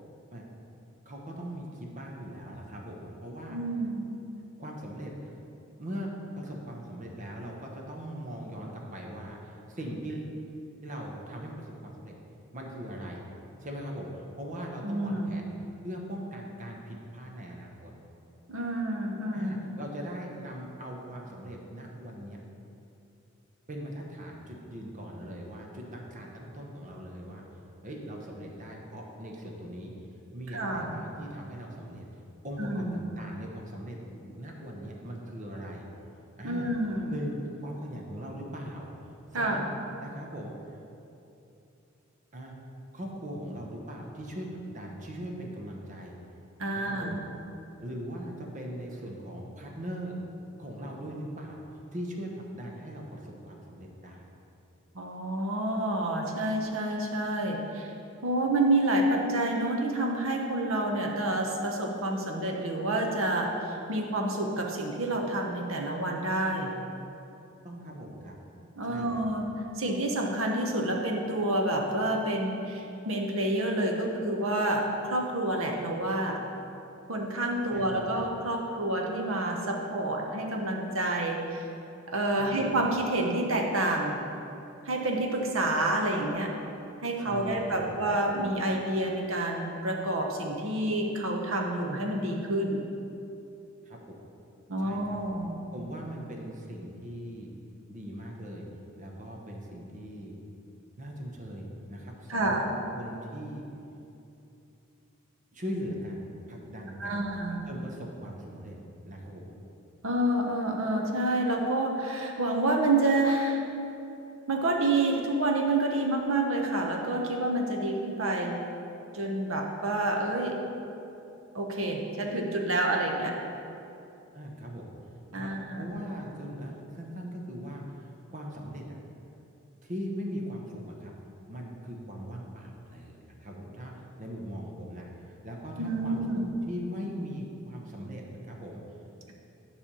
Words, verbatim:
ไม่ เขาก็ต้องมีคิดบ้างอยู่แล้วล่ะครับผม เพราะว่า อืม ความสำเร็จ เมื่อประสบความสำเร็จแล้ว เราก็จะต้องมองย้อนกลับไปว่า สิ่งที่ ที่เราทำให้ประสบความสำเร็จมันคืออะไร ใช่ไหมครับผม เพราะว่าเราอืต้องวางแผม นเพื่อป้องกันการผิดพลาดในอนาคต อา อา ๆ เราจะได้นำเอาความสำเร็จ ณ วันเนี้ย เป็นบรรทัดฐานจุดยืนก่อนเลยว่า จุดหลักการตั้งต้นของเราเลยว่า เฮ้ย เราสำเร็จได้เพราะในส่วนตรงนี้ มีคอะ่ไรบ้างะ ที่ทำให้เราสำเร็จ องคอื์ประกอบต่าง ๆ ม ในความสำเร็จ ณ วันเนี้ยมันคืออะไร ออา ืหนึ่ง ม ความขยันของเราหรือเปล่า คส่อง ะ นะครับผม อา ครอบครัวของเราหรือเปล่าที่ช่วยผลักดัน ที่ช่วยเป็นกำลังใจอนะครับผม า หรือว่าจะเป็นในส่วนของ พาร์ตเนอร์ ของเราด้วยหรือเปล่า ที่ช่วยผลักดันให้เราประสบความสำเร็จได้ อ๋อ ใช่ ๆ ๆ เพราะว่ามันมีหลายปัจจัยเนาะที่ทำให้คนเราเนี่ย เอ่อ ส ประสบความสำเร็จ หรือว่าจะมีความสุขกับสิ่งที่เราทำในแต่ละวันได้ ต้องครับผมครับ เอใช่เลย อ สิ่งที่สำคัญที่สุด และเป็นตัวแบบว่าเป็น Main player เลย ก็คือว่าครอบครัวแหละ เราว่า คนข้างใตชัว่ แล้วก็ครอบครัวที่มาซัปพอร์ต ให้กำลังใจ เอ่อ ใหใช่ค้ความคิดเห็นที่แตกต่าง ให้เป็นที่ปรึกษา อะไรอย่างเงี้ย ให้ใเชขาได้แบครับ บว่ามีไอเดียในการประกอบสิ่งที่เขาทำอยู่ให้มันดีขึ้น ครับผม อ๋ใช่ครับ อ ผมว่ามันเป็นสิ่งที่ดีมากเลย แล้วก็เป็นสิ่งที่น่าชมเชยนะครับ คสำ่หรับะ คนที่ ช่วยเหลือกัน ผลักดันอกา ัน จนประสบความสำเร็จนะครับผม เออ ๆ ๆ ใช่ เราก็หวังว่ามันจะ มันก็ดี ทุกวันนี้มันก็ดีมาก ๆ เลยค่ะ แล้วก็คิดว่ามันจะดีขึ้นไป จนแบบว่า เฮ้ย โอเค ฉันถึงจุดแล้ว อะไรอย่างเงี้ย อา ครับผม คอรับ เพราะว่า า สรุปแล้วสั้น ๆ ก็คือว่า ความสำเร็จอะที่ไม่มีความสุขอะครับ มันคือความว่างเปล่าเลยนะครับผม ถ้าในมุมมองของผมนะ แล้วก็อืถ้าความสุขม ที่ไม่มีความสำเร็จนะครับผม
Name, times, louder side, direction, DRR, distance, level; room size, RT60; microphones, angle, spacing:
voice 1, 1.1-3.6 4.6-5.4 5.8-10.4 10.8-12.1 12.5-13.2 13.6-15.5 15.8-17.9 19.3-22.4 23.7-27.4 27.8-29.9 30.3-32.0 32.4-35.9 36.4-36.7 37.1-38.9 39.3-39.7 40.0-40.8 42.3-42.6 42.9-46.1 46.7-47.2 47.8-50.2 50.6-51.6 51.9-54.3 67.6-68.3 68.8-69.2 77.7-78.2 82.4-82.7 87.2-88.1 93.8-94.3 94.8-95.2 95.7-97.5 97.9-98.7 99.0-100.3 101.0-102.7 103.0-103.6 105.5-107.2 107.7-108.8 109.0-109.6 124.3-124.9 125.4-125.5 125.8-129.0 129.8-131.1 131.5-133.9 134.2-138.8, equal, 40° right, 0 dB, 0.9 m, -40 dB
voice 2, 3.5-4.1 14.8-15.4 18.5-19.6 30.5-30.9 32.6-33.0 36.4-37.1 39.3-39.6 46.6-47.2 54.9-57.9 58.2-66.8 68.8-69.5 69.8-76.4 77.1-81.7 82.1-84.2 84.8-86.6 87.0-92.8 94.7-95.6 102.3-102.7 107.0-107.6 110.0-113.6 114.5-118.6 119.1-120.6 121.5-123.4 125.3-125.9 135.8-136.5, right 1 dB, 70° right, 1 dB, 1.0 m, -28 dB
10.0 x 3.4 x 6.8 m, 2.9 s
head